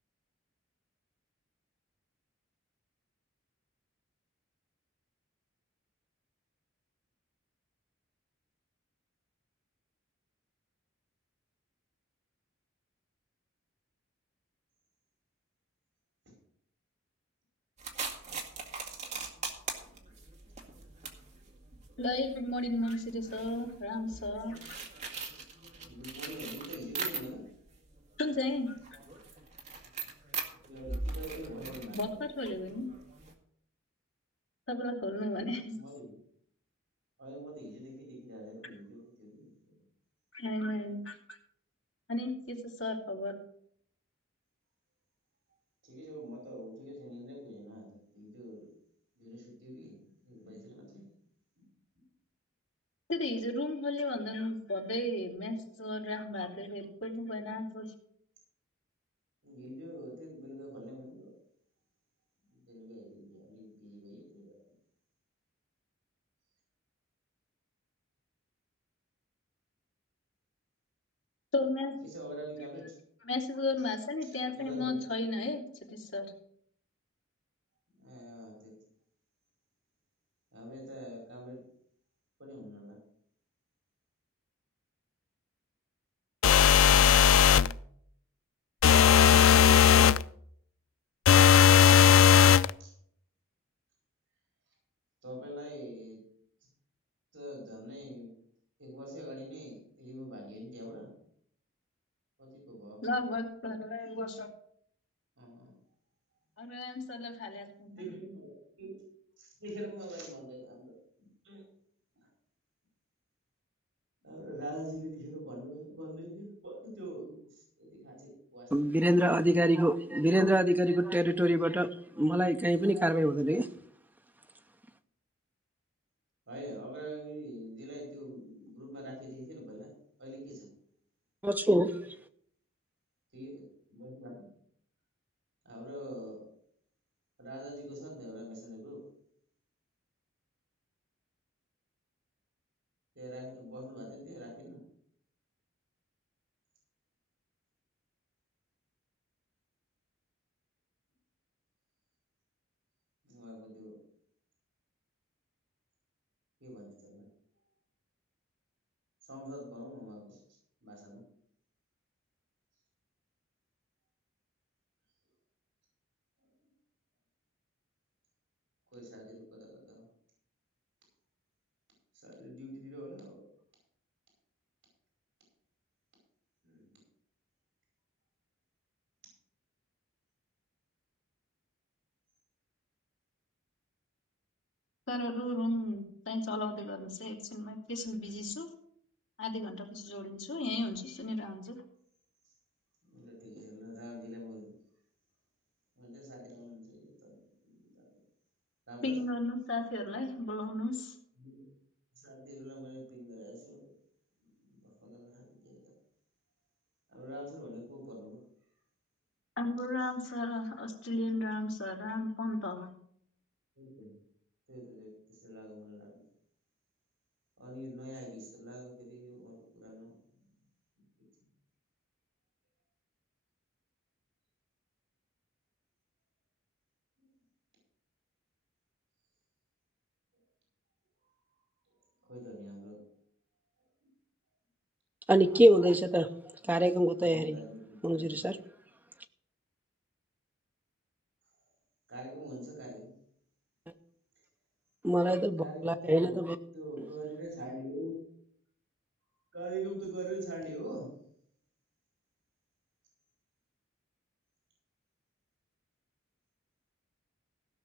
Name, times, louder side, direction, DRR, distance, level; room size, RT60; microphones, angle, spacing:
sound 1, 17.8-27.6 27.9-33.3, right 4 dB, 35° right, 1.8 m, -41 dB
voice 1, 22.0-24.8 28.2-28.8 31.9-32.9 34.7-35.8 40.3-41.2 42.1-43.4 53.1-57.9 71.5-71.9 73.3-76.3 103.0-104.5 106.6-108.0 185.1-188.7 189.4-191.8 199.0-201.1 209.6-212.9, left 2 dB, 65° left, 0 dB, 2.8 m, -35 dB
voice 2, 25.8-27.5 30.6-32.2 35.7-36.2 37.2-39.8 45.8-48.7 49.2-51.0 51.6-51.7 59.4-61.3 62.5-64.5 72.0-73.0 74.2-74.3 74.6-75.0 78.0-78.7 80.5-81.7 82.4-83.0 92.8-92.9 95.2-96.2 97.3-98.3 98.8-101.1 102.4-103.0 105.4-105.7 108.0-108.9 109.4-110.9 111.2-111.6 112.2-112.3 114.2-118.8 126.5-129.9 130.2-130.7 133.3-133.6 133.9-134.5 135.6-136.4 137.4-139.0 143.1-144.8 153.2-154.0 156.6-157.3 159.3-160.4 160.8-161.2 166.4-166.5 168.9-170.1 172.1-173.4 176.6-177.0 192.4-192.5 193.0-194.8 196.0-197.4 197.7-198.1 198.9-199.2 201.4-201.7 202.1-203.9 204.4-205.9 207.1-208.4 213.8-214.1 214.7-216.2 217.6-220.2 231.9-232.0 232.2-233.0 237.2-238.4 242.1-243.1 245.6-246.4 246.7-248.2 249.5-251.1, right 1 dB, 75° right, -1 dB, 4.8 m, -45 dB
sound 2, 86.4-87.7 88.8-90.2 91.3-92.7, left 8 dB, 85° left, 0.4 m, -18 dB
voice 3, 118.7-121.9 122.2-123.7 131.4-131.9 235.3-236.3 236.6-237.6 238.0-238.6 245.0-246.5, equal, 10° right, 7 dB, 0.7 m, -26 dB
16.0 x 6.2 x 6.1 m, 0.64 s
head